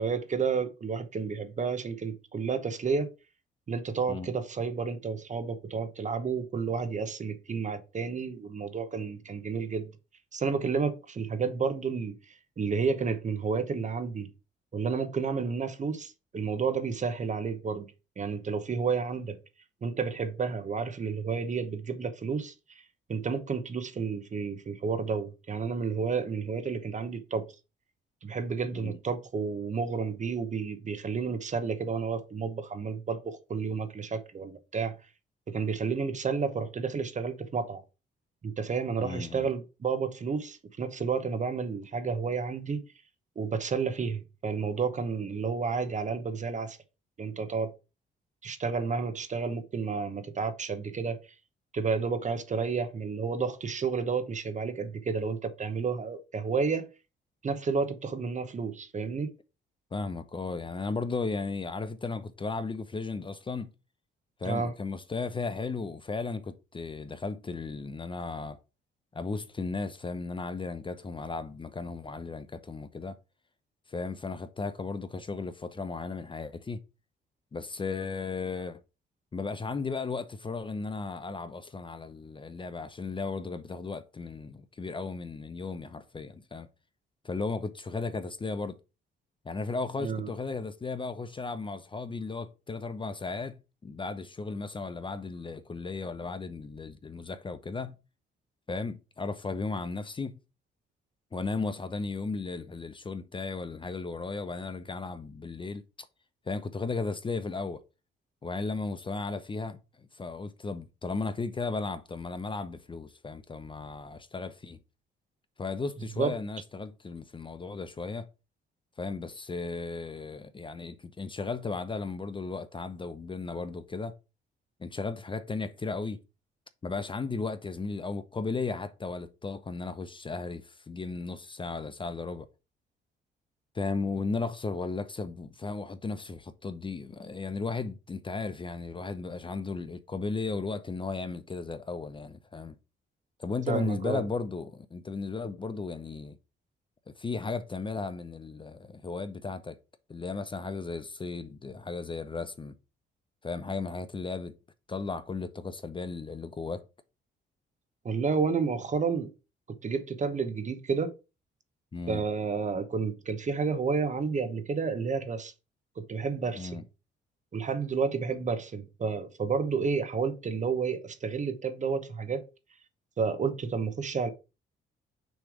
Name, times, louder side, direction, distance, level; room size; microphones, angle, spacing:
voice 1, 0.0-3.1 3.7-9.9 10.3-14.3 14.7-17.9 18.2-19.4 19.8-22.8 23.1-27.5 28.2-35.0 35.5-37.8 38.4-42.8 43.4-46.8 47.2-47.7 48.4-51.2 51.7-56.9 57.4-59.3 64.4-64.7 90.0-90.3 116.2-116.3 143.7-144.2 158.0-159.3 159.8-161.1 162.1-165.5 166.0-166.8 167.5-172.4 173.2-174.3, right 5 dB, 40° right, 1.0 m, -31 dB
voice 2, 39.0-39.5 59.9-63.7 64.4-68.6 69.1-73.2 73.9-76.8 77.5-78.8 79.3-86.7 87.2-88.8 89.4-98.0 98.7-100.4 101.3-105.8 106.5-107.8 108.4-114.8 115.6-118.3 119.0-124.1 124.8-126.2 126.8-132.5 133.7-142.8 143.4-146.4 147.1-149.8 150.1-152.7 153.4-154.5 154.9-156.9 161.9-162.3 166.6-166.8, left 4 dB, 25° left, 0.6 m, -35 dB
6.2 x 3.4 x 4.9 m
cardioid pair, 90°, 20 cm